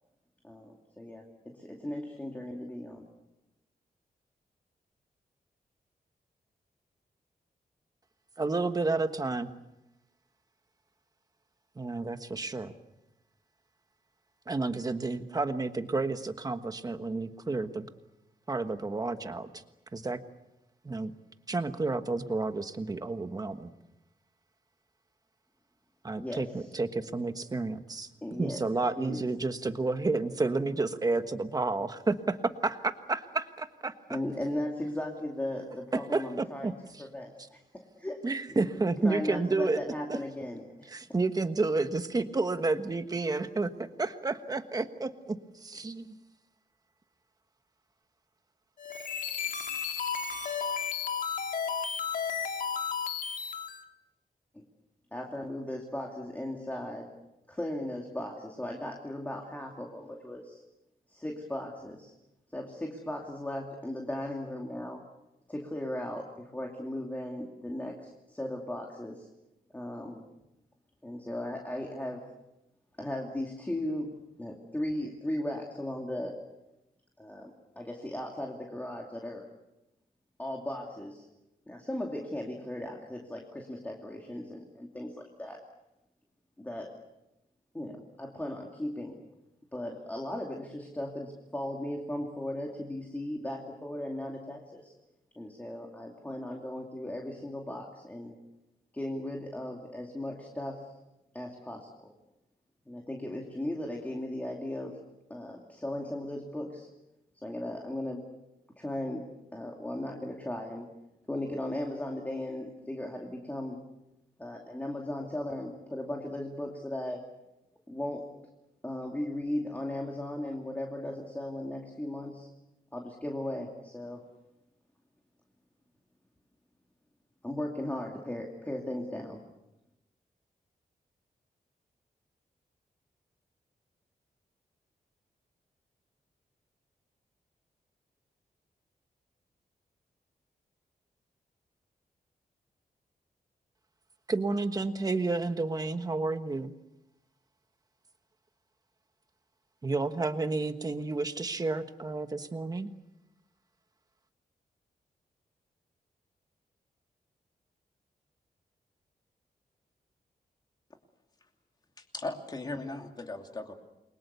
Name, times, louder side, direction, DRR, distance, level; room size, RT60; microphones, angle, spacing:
voice 1, 0.4-3.1 26.2-26.5 28.2-28.6 28.9-29.2 34.1-36.7 37.0-38.2 38.5-38.6 39.0-40.9 54.5-54.6 55.1-57.1 57.5-60.6 61.1-62.1 62.5-65.0 65.5-69.3 69.7-70.2 71.0-72.3 73.0-76.4 77.2-79.5 80.4-81.3 81.7-85.6 86.6-86.9 87.7-89.2 89.7-94.9 95.4-98.3 98.9-100.9 101.3-102.1 102.9-105.0 105.3-106.9 107.4-108.3 108.8-109.3 109.5-110.9 111.3-113.8 114.4-117.2 117.9-118.3 118.8-122.5 122.9-124.2 127.4-129.4, left 1 dB, 10° left, 0 dB, 2.6 m, -37 dB
voice 2, 8.4-9.5 11.8-12.7 14.5-17.9 18.5-19.6 19.9-20.2 20.8-21.1 21.5-23.7 26.0-34.2 35.9-37.0 38.2-39.8 40.9-46.1 144.3-146.7 149.8-152.9, right 3 dB, 25° right, 9 dB, 1.3 m, -31 dB
sound 1, 48.8-53.8, left 6 dB, 60° left, 2.2 m, -33 dB
voice 3, 162.0-163.7, left 2 dB, 25° left, 4 dB, 2.8 m, -38 dB
29.0 x 23.0 x 6.9 m, 0.92 s
wide cardioid pair, 175°, 15 cm